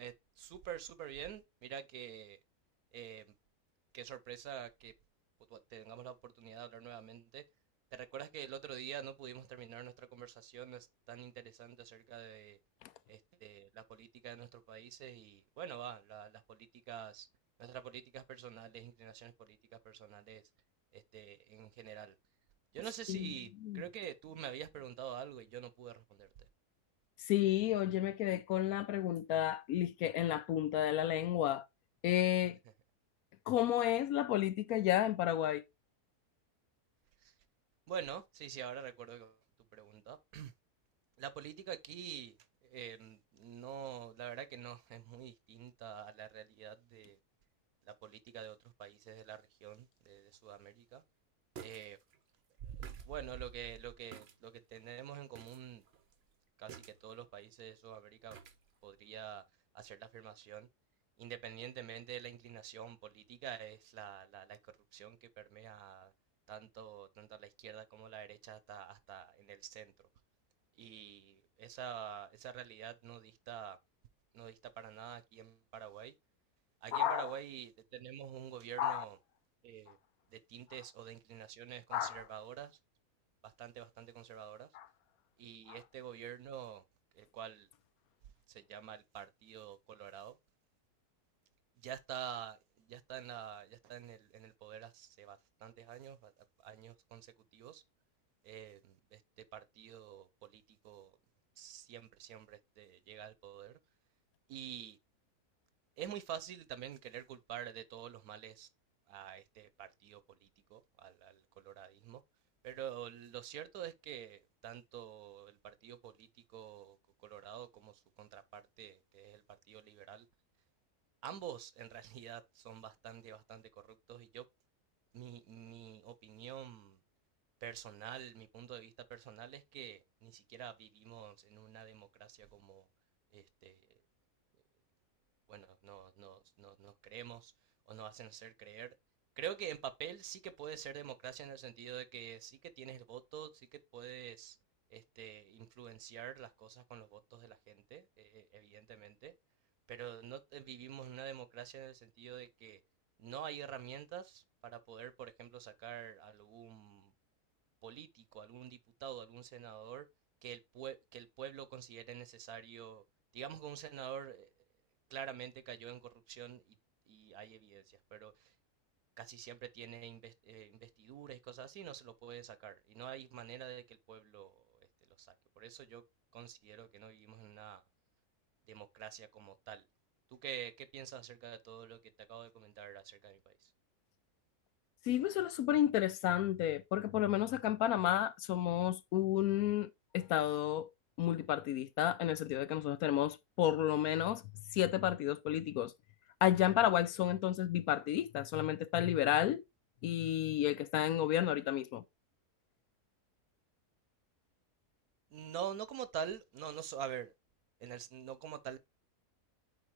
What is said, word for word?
es súper, súper bien. Mira que eh, qué sorpresa que pu- tengamos la oportunidad de hablar nuevamente. ¿Te recuerdas que el otro día no pudimos terminar nuestra conversación? Es tan interesante acerca de este, las políticas de nuestros países y, bueno, va, la- las políticas, nuestras políticas personales, inclinaciones políticas personales, este, en general. Yo no sé si, Sí, creo que tú me habías preguntado algo y yo no pude responderte. sí, oye, me quedé con la pregunta lisque, en la punta de la lengua. Eh, ¿Cómo es la política ya en Paraguay? Bueno, sí, sí, ahora recuerdo tu pregunta. La política aquí, em, no, la verdad que no, es muy distinta a la realidad de la política de otros países de la región de, de Sudamérica. Eh, bueno, lo que, lo que, lo que tenemos en común casi que todos los países de Sudamérica podría hacer la afirmación, independientemente de la inclinación política, es la, la, la corrupción que permea tanto, tanto a la izquierda como a la derecha hasta, hasta en el centro. Y esa, esa realidad no dista, no dista para nada aquí en Paraguay. Aquí en Paraguay tenemos un gobierno eh, de tintes o de inclinaciones conservadoras, bastante, bastante conservadoras. Y este gobierno, el cual se llama el Partido Colorado, ya está, ya está en la, ya está en el, en el poder hace bastantes años, ba- años consecutivos. Eh, este partido político siempre, siempre este, llega al poder. Y es muy fácil también querer culpar de todos los males a este partido político, al, al coloradismo, pero lo cierto es que tanto el partido político co- colorado como su contraparte, que es el Partido Liberal, ambos en realidad son bastante, bastante corruptos y yo, mi, mi opinión personal, mi punto de vista personal es que ni siquiera vivimos en una democracia como este bueno, nos, nos, nos, nos creemos o nos hacen hacer creer. Creo que en papel sí que puede ser democracia en el sentido de que sí que tienes el voto, sí que puedes este, influenciar las cosas con los votos de la gente, eh, evidentemente, pero no te- vivimos en una democracia en el sentido de que no hay herramientas para poder, por ejemplo, sacar algún político, algún diputado, algún senador que el, pue- que el pueblo considere necesario. Digamos que un senador eh, claramente cayó en corrupción y, y hay evidencias, pero casi siempre tiene inves- eh, investiduras y cosas así, no se lo pueden sacar. Y no hay manera de que el pueblo este, lo saque. Por eso yo considero que no vivimos en una democracia como tal. ¿Tú qué, qué piensas acerca de todo lo que te acabo de comentar acerca de mi país? Sí, me suena súper interesante, porque por lo menos acá en Panamá somos un estado multipartidista en el sentido de que nosotros tenemos por lo menos siete partidos políticos. Allá en Paraguay son entonces bipartidistas, solamente está el liberal y el que está en gobierno ahorita mismo. No, no como tal, no, no, so- a ver, en el, no como tal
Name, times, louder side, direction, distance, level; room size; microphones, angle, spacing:
voice 1, 0.0-2.4 2.9-3.3 3.9-4.9 5.5-7.4 7.9-12.6 13.1-17.3 17.6-20.4 20.9-22.2 22.7-26.5 37.2-37.3 37.9-39.4 39.7-40.5 41.2-42.4 42.6-47.2 47.8-51.0 51.6-52.0 52.7-55.8 56.6-58.4 58.8-59.4 59.7-60.7 61.2-66.1 66.5-69.9 70.8-73.8 74.3-76.1 76.8-79.2 79.6-80.0 80.3-82.8 83.4-84.7 85.4-86.8 87.1-87.7 88.5-90.4 91.8-96.3 96.6-97.8 98.4-101.1 101.6-103.8 104.5-105.0 106.0-108.7 109.1-112.2 112.6-120.3 121.2-124.5 125.1-127.0 127.6-132.9 133.3-133.8 135.5-137.5 137.9-138.9 139.4-144.6 144.9-149.3 149.9-152.8 153.2-157.1 157.8-160.1 160.4-163.0 163.3-164.5 165.1-166.7 167.1-168.5 169.2-174.9 175.2-176.0 176.3-177.8 178.7-179.9 180.3-182.0 182.3-183.7 205.3-207.3 207.8-208.8, right 10 dB, 75° right, 1.2 m, -47 dB
voice 2, 27.2-31.6 32.0-32.6 33.5-35.6 76.9-77.3 78.8-79.0 81.9-82.2 84.7-84.9 185.1-190.9 191.2-194.4 194.7-195.9 196.4-199.6 200.0-202.0, left 12 dB, 75° left, 1.0 m, -31 dB
sound 1, 50.3-50.4 51.6-51.9 52.1-52.2 52.6-54.4 54.8-54.9 55.4-55.6 55.9-56.1 56.7-57.3 58.3-58.6 59.0-59.1, right 8 dB, 55° right, 0.8 m, -49 dB
8.9 x 3.9 x 3.0 m
omnidirectional pair, 1.6 m